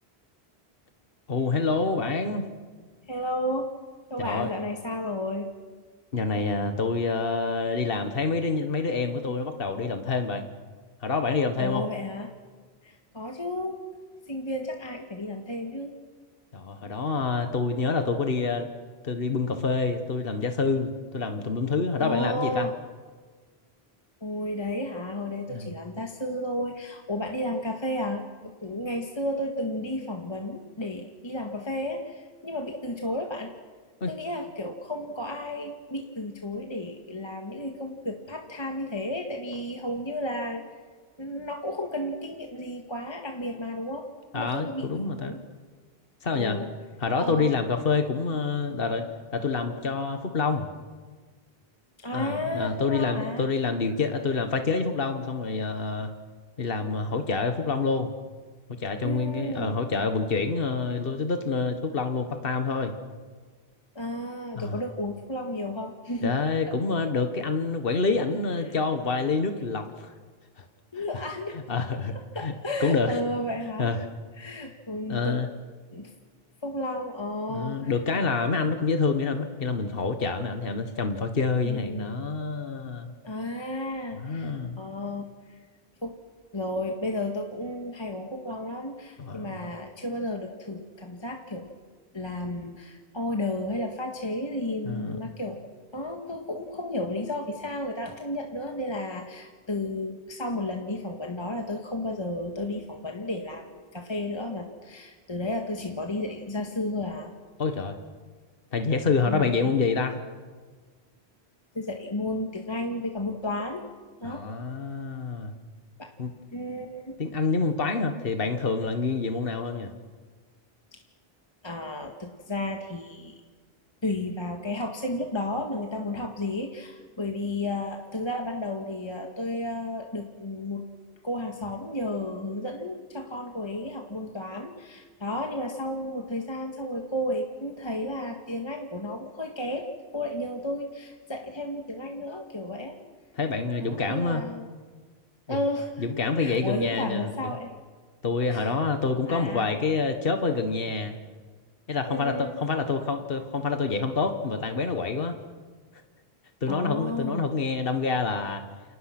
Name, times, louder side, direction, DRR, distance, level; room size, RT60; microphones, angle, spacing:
voice 1, 1.3-2.5 4.2-4.5 6.1-10.5 11.0-11.8 16.5-18.7 19.0-22.7 25.5-25.7 34.0-34.1 44.3-45.3 46.2-46.6 47.0-49.1 49.3-50.7 52.1-56.1 56.6-58.1 58.8-63.0 64.5-64.8 66.2-70.1 70.6-70.7 71.7-72.5 72.8-73.2 73.8-74.0 75.1-75.5 77.5-83.1 84.2-84.8 89.2-89.6 94.8-95.2 107.6-108.0 108.7-110.2 114.2-115.5 116.2-116.3 117.2-119.9 143.3-144.4 145.5-145.6 146.0-147.6 148.2-151.2 151.9-155.3 156.6-158.6, left 4 dB, 60° left, 6 dB, 1.7 m, -27 dB
voice 2, 3.0-3.7 4.1-5.5 11.6-12.3 12.8-13.8 14.3-15.9 22.0-22.7 24.2-33.5 34.1-40.6 41.2-44.1 44.3-45.4 46.3-46.7 47.2-47.6 52.0-53.5 59.0-59.8 64.0-66.4 70.9-71.6 72.4-73.9 74.4-75.4 75.9-76.1 76.6-77.9 81.6-82.2 83.2-85.6 86.0-86.1 86.5-91.7 92.1-95.6 95.9-107.3 109.3-109.7 111.7-113.8 114.2-114.5 116.0-116.1 116.5-117.2 121.6-123.4 124.0-130.9 131.2-139.9 140.1-143.0 143.8-144.7 145.5-146.1 146.4-147.7 148.5-148.7 149.3-149.7 152.1-152.6 156.7-157.5, left 1 dB, 25° left, 2 dB, 1.9 m, -33 dB
29.0 x 28.0 x 6.0 m, 1.5 s
omnidirectional pair, 1.1 m